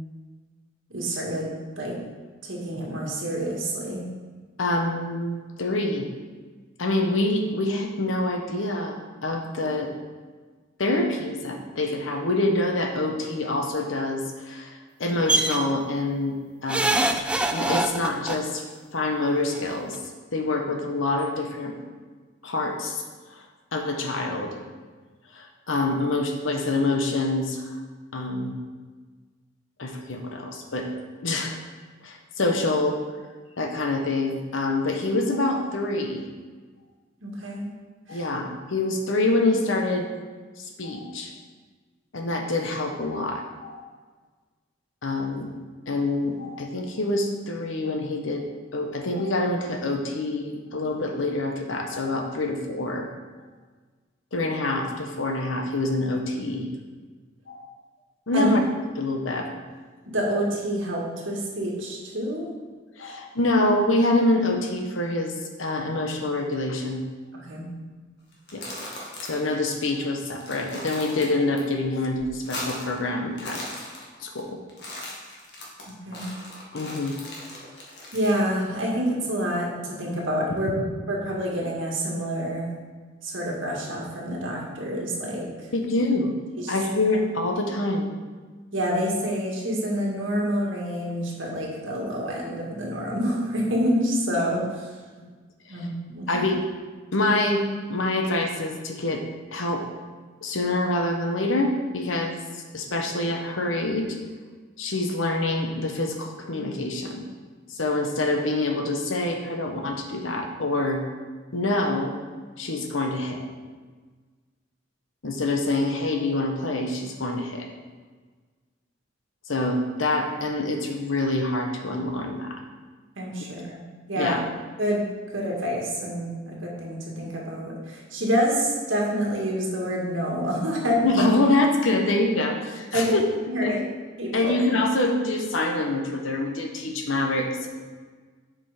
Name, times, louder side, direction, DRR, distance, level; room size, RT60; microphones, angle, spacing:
voice 1, 0.9-1.9 2.4-4.0 37.2-37.7 38.1-38.2 58.3-58.5 60.1-62.5 67.5-67.7 75.9-76.3 78.1-80.7 81.1-82.7 83.2-85.7 86.6-86.8 88.7-94.9 95.7-96.3 123.2-123.8 124.1-124.4 124.8-125.0 125.3-131.1 132.9-133.2 133.5-133.8 134.2-134.5, equal, 75° right, -2 dB, 1.9 m, -27 dB
voice 2, 4.6-6.1 6.8-9.9 10.8-17.1 17.5-18.6 18.9-20.0 20.3-21.7 22.4-23.0 23.7-24.6 25.3-27.8 28.1-28.6 29.8-30.9 31.2-31.6 32.0-33.0 33.6-36.3 38.1-40.1 40.6-41.3 42.1-43.8 45.0-45.5 45.9-48.4 48.7-53.1 54.3-56.7 57.5-57.7 58.3-58.6 58.9-59.5 63.0-65.3 65.6-67.0 68.5-68.9 69.2-73.6 74.2-74.6 75.0-75.1 76.7-77.3 80.7-80.8 85.7-86.3 86.7-88.1 95.2-95.3 95.7-95.8 96.3-96.6 97.1-97.6 97.9-99.2 99.5-99.8 100.4-102.4 102.7-104.2 104.8-107.2 107.7-111.0 111.5-112.2 112.6-113.5 115.2-117.7 119.5-122.6 124.1-124.4 131.0-133.2 133.6-133.7 134.3-137.7, left 2 dB, 80° left, 4 dB, 1.0 m, -26 dB
sound 1, 15.3-15.6 16.7-18.4 19.6-19.7 19.9-20.0, right 2 dB, 5° right, 0.3 m, -23 dB
sound 2, 68.3-69.5 69.8-69.9 70.3-71.6 71.9-73.0 73.3-74.4 74.7-78.5, left 1 dB, 55° left, 1.7 m, -38 dB
7.3 x 5.1 x 5.1 m, 1.4 s
head